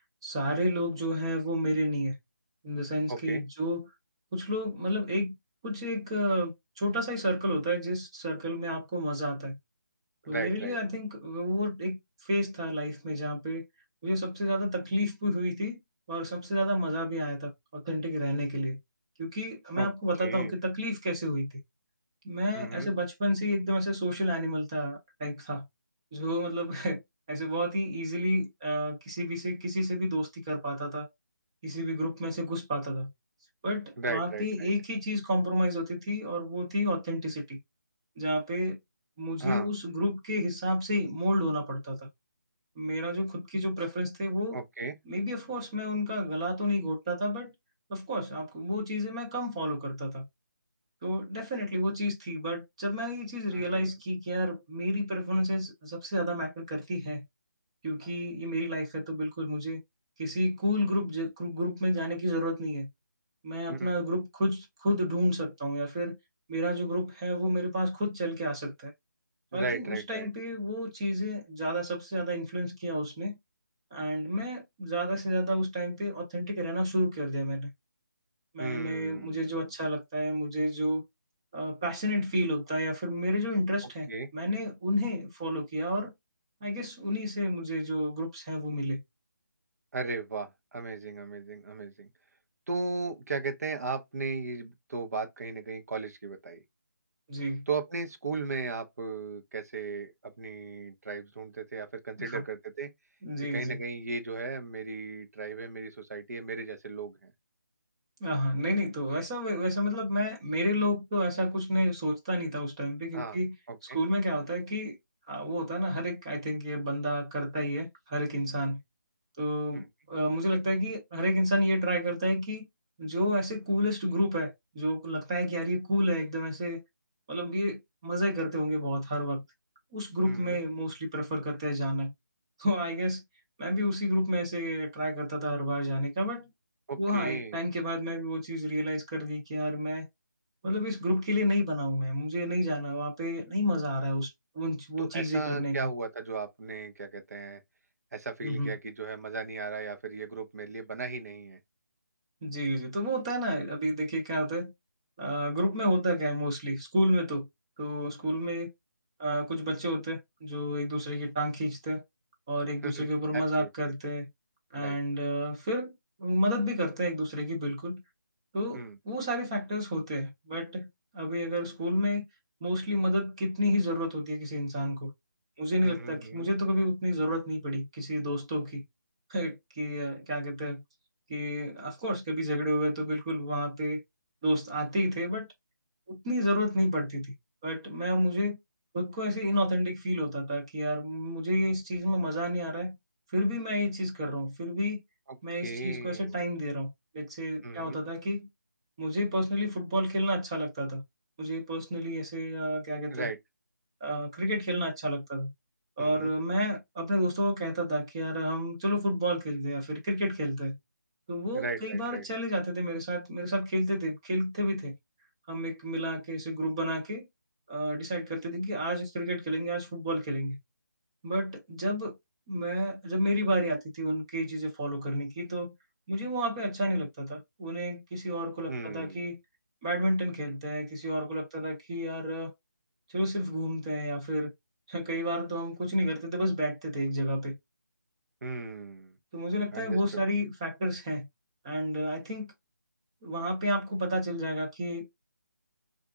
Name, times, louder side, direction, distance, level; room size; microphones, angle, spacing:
voice 1, 0.2-2.2 2.6-3.9 4.3-5.3 5.6-9.6 10.3-12.0 12.2-13.7 14.0-15.8 16.1-18.8 19.2-21.5 22.2-25.6 26.1-27.0 27.3-31.1 31.6-33.1 33.6-37.6 38.2-38.8 39.2-42.1 42.8-44.6 45.1-47.5 47.9-50.3 51.0-57.2 57.8-59.8 60.2-62.9 63.4-66.2 66.5-68.9 69.5-73.4 73.9-77.7 78.5-81.0 81.5-84.1 84.3-86.1 86.6-89.0 97.3-97.6 102.3-102.4 103.2-103.8 108.2-113.5 113.9-115.0 115.3-118.8 119.4-122.6 123.0-126.8 127.3-129.4 129.9-132.1 132.6-133.2 133.6-136.5 137.0-140.1 140.6-145.8 148.4-148.7 152.4-154.7 155.2-157.5 157.8-158.7 159.2-162.0 162.5-164.3 164.7-168.0 168.5-170.9 171.1-172.2 172.6-175.1 175.6-178.8 179.3-180.8 181.3-184.0 184.4-185.5 186.1-187.3 187.6-188.6 188.9-192.9 193.3-195.0 195.4-198.5 199.0-201.0 201.4-203.3 204.0-205.5 206.0-210.8 211.3-214.9 215.5-217.3 217.7-220.6 221.2-222.1 222.5-225.7 226.1-229.4 229.8-232.5 233.1-234.5 234.9-237.5 239.3-241.3 241.6-242.5 243.2-245.3, equal, 15° right, 0.6 m, -30 dB
voice 2, 3.1-3.4 10.2-10.8 19.8-19.9 20.2-20.5 22.5-22.9 34.0-34.7 39.4-39.7 44.5-44.9 53.5-53.9 63.7-63.9 69.5-70.3 78.6-79.7 84.1-84.3 89.9-92.1 92.7-96.6 97.7-102.9 103.4-107.2 113.1-113.4 113.7-114.0 119.7-119.8 130.2-130.6 136.9-137.6 145.0-147.6 148.1-151.6 162.8-163.1 163.3-163.7 164.8-165.0 168.7-169.0 175.8-176.5 195.6-196.4 197.6-198.0 203.1-203.4 206.0-206.3 211.5-212.2 228.7-229.3 238.4-239.2 239.7-240.2, right 4 dB, 55° right, 0.8 m, -36 dB
4.0 x 2.5 x 2.3 m
figure-of-eight pair, 170°, 10 cm